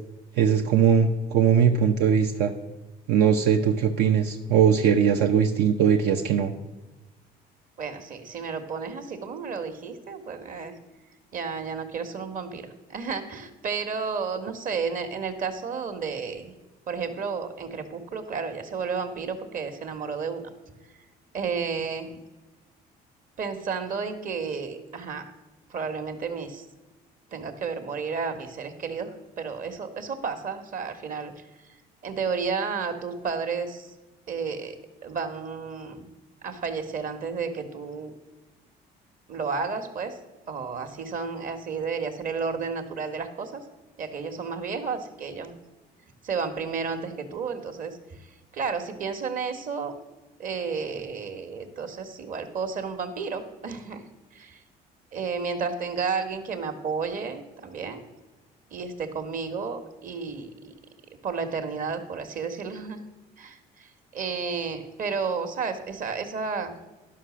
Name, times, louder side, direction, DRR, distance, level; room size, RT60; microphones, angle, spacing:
voice 1, 0.4-2.5 3.1-6.5, right 7 dB, 80° right, 4 dB, 0.7 m, -20 dB
voice 2, 7.8-10.8 11.3-16.5 16.9-20.5 21.3-22.2 23.4-25.3 25.7-26.6 27.3-31.3 32.0-33.9 34.3-36.1 36.4-38.1 39.3-40.2 40.5-43.6 44.0-45.6 46.2-49.9 50.4-54.6 55.1-58.0 58.7-60.7 61.2-63.0 63.4-66.8, right 5 dB, 55° right, 7 dB, 1.4 m, -32 dB
11.5 x 5.8 x 6.2 m, 1.1 s
cardioid pair, 110°, 17 cm